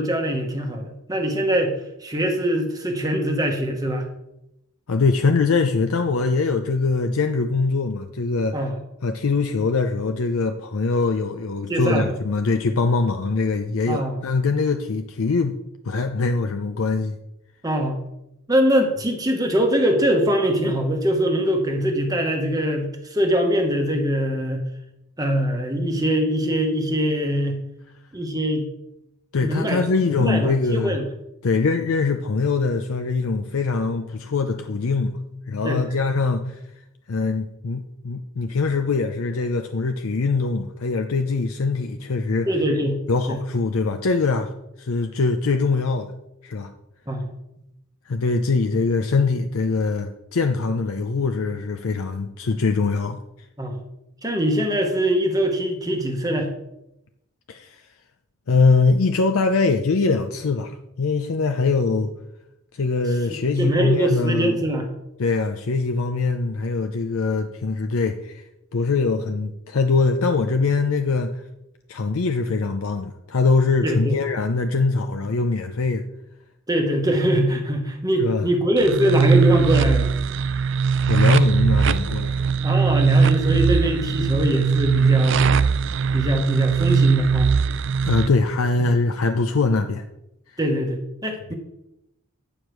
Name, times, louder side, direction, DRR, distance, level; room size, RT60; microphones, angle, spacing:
voice 1, 0.0-1.7 2.0-4.1 8.5-8.8 11.7-12.1 13.9-14.2 17.6-18.0 18.5-24.6 25.2-27.6 28.1-28.7 29.4-29.8 30.1-31.1 35.6-35.9 42.5-43.0 43.3-43.4 47.1-47.3 53.6-53.8 54.2-56.5 63.3-64.9 73.8-74.2 76.7-80.1 82.6-85.5 86.1-87.5 88.9-89.0 90.6-91.5, equal, 15° right, 3 dB, 1.0 m, -22 dB
voice 2, 4.9-8.6 9.0-15.6 15.8-17.2 29.3-31.0 31.4-36.6 37.1-42.5 43.1-44.5 44.8-46.1 46.4-46.7 48.1-53.2 57.5-57.8 58.5-62.1 62.7-64.6 65.2-68.4 68.7-71.3 71.9-76.0 78.2-78.5 81.1-82.5 88.0-90.0, left 4 dB, 70° left, 7 dB, 0.5 m, -22 dB
sound 1, 78.8-88.3, right 5 dB, 55° right, 0.4 m, -20 dB
8.9 x 5.0 x 6.2 m, 0.87 s
head